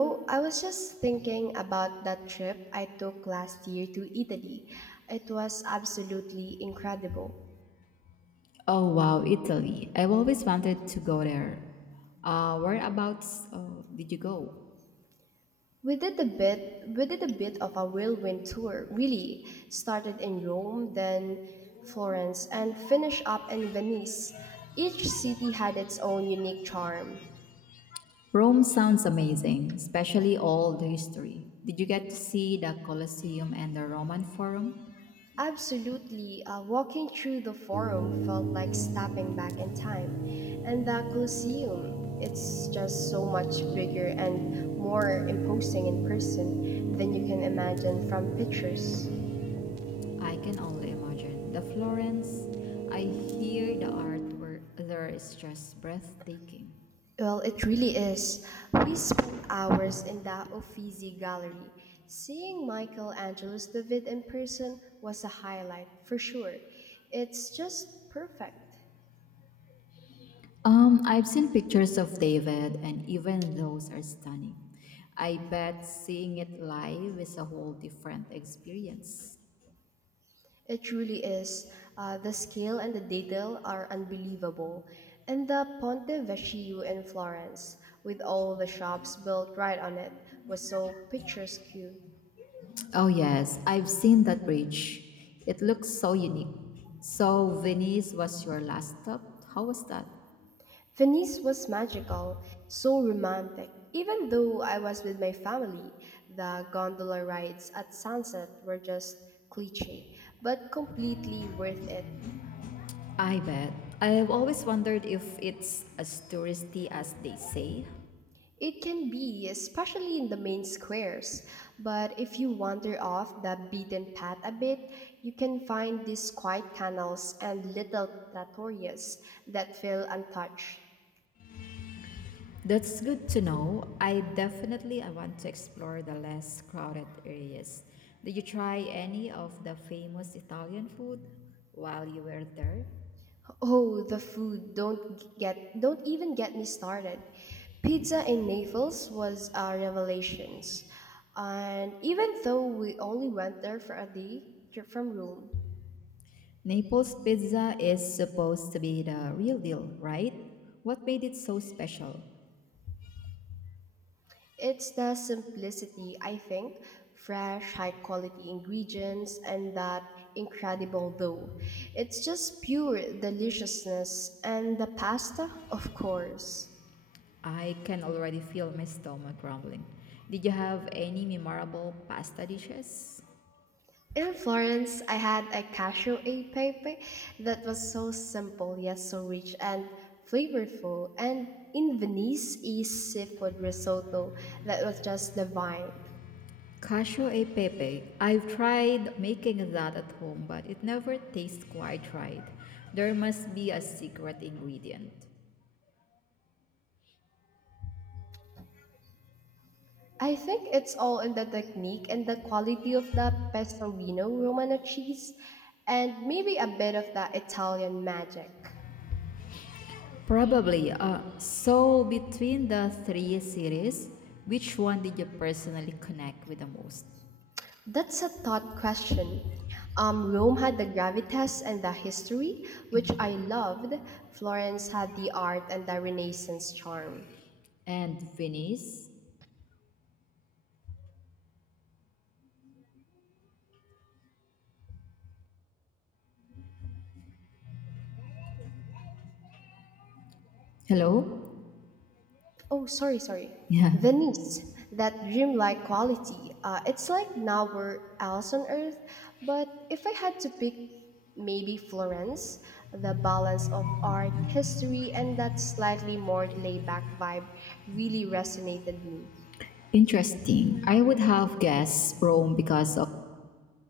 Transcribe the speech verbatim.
Oh, I was just thinking about that trip I took last year to Italy. It was absolutely incredible. Oh wow, Italy. I've always wanted to go there. Uh, whereabouts uh, did you go? We did a bit we did a bit of a whirlwind tour, really. Started in Rome, then Florence, and finished up in Venice. Each city had its own unique charm. Rome sounds amazing, especially all the history. Did you get to see the Colosseum and the Roman Forum? Absolutely, uh, walking through the forum felt like stepping back in time. And the Colosseum, it's just so much bigger and more imposing in person than you can imagine from pictures. I can only imagine. The Florence, I hear the artwork there is just breathtaking. Well, it really is. We spent hours in the Uffizi Gallery. Seeing Michelangelo's David in person was a highlight for sure. It's just perfect. Um, I've seen pictures of David, and even those are stunning. I bet seeing it live is a whole different experience. It truly is. Uh, the scale and the detail are unbelievable. And the Ponte Vecchio in Florence, with all the shops built right on it, was so picturesque. Oh, yes, I've seen that bridge. It looks so unique. So, Venice was your last stop? How was that? Venice was magical, so romantic. Even though I was with my family, the gondola rides at sunset were just cliche, but completely worth it. I bet. I've always wondered if it's as touristy as they say. It can be, especially in the main squares, but if you wander off the beaten path a bit, you can find these quiet canals and little trattorias that feel untouched. That's good to know. I definitely I want to explore the less crowded areas. Did you try any of the famous Italian food while you were there? Oh, the food! Don't get, don't even get me started. Pizza in Naples was a revelation, and even though we only went there for a day trip from Rome, Naples pizza is supposed to be the real deal, right? What made it so special? it's the simplicity, I think, fresh, high quality ingredients, and that incredible dough. It's just pure deliciousness, and the pasta, of course. I can already feel my stomach rumbling. Did you have any memorable pasta dishes? In Florence, I had a cashew e pepe that was so simple yet so rich and flavorful. And in Venice, a seafood risotto that was just divine. Cashew e pepe. I've tried making that at home, but it never tastes quite right. There must be a secret ingredient. I think it's all in the technique and the quality of the Pecorino Romano cheese, and maybe a bit of the Italian magic. Probably. Uh, so, between the three series, which one did you personally connect with the most? That's a thought question. Um, Rome had the gravitas and the history, which I loved. Florence had the art and the Renaissance charm. And Venice? Hello? Oh, sorry, sorry. Yeah. Venice, that dreamlike quality. Uh, it's like nowhere else on earth. But if I had to pick, maybe Florence, the balance of art, history, and that slightly more laid back vibe really resonated me. Interesting. I would have guessed Rome because of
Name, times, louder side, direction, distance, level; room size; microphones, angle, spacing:
voice 1, 0.0-7.3 15.8-21.6 21.9-27.2 35.4-41.9 42.2-49.1 57.2-64.8 65.0-67.8 68.1-68.5 80.7-92.0 100.7-103.7 103.9-109.1 109.5-112.0 118.6-130.8 143.5-154.4 154.7-155.5 164.6-170.0 170.4-176.7 184.1-191.5 191.7-195.9 208.6-208.7 210.2-218.7 227.6-229.4 229.7-237.3 252.7-253.5 253.9-260.7 261.4-269.3, right 3 dB, 20° right, 1.8 m, -33 dB
voice 2, 8.7-11.5 12.2-14.5 21.8-22.2 22.6-22.9 23.5-23.7 24.3-24.8 25.1-25.5 27.0-27.3 27.7-28.0 28.3-34.7 50.2-52.3 52.9-56.0 56.3-56.7 70.2-70.3 70.6-74.6 74.9-75.7 76.1-77.8 78.0-79.0 90.4-90.8 91.2-91.4 92.5-95.0 95.5-96.5 96.9-99.2 99.5-100.0 111.0-118.0 131.5-136.4 136.7-137.6 138.2-140.2 140.5-141.2 141.8-142.8 155.5-155.6 156.6-160.3 160.8-162.2 177.4-179.9 180.3-182.8 196.2-196.4 196.8-205.1 218.6-224.0 224.5-227.0 232.9-233.1 237.9-238.8 247.7-249.2 250.9-251.2 253.7-254.0 262.4-262.5 263.0-265.9 266.5-267.2 267.8-268.2 269.4-273.1, left 9 dB, 55° left, 1.4 m, -30 dB
sound 1, 37.7-54.1, right 5 dB, 85° right, 5.4 m, -33 dB
25.0 x 24.5 x 9.2 m
cardioid pair, 110°, 17 cm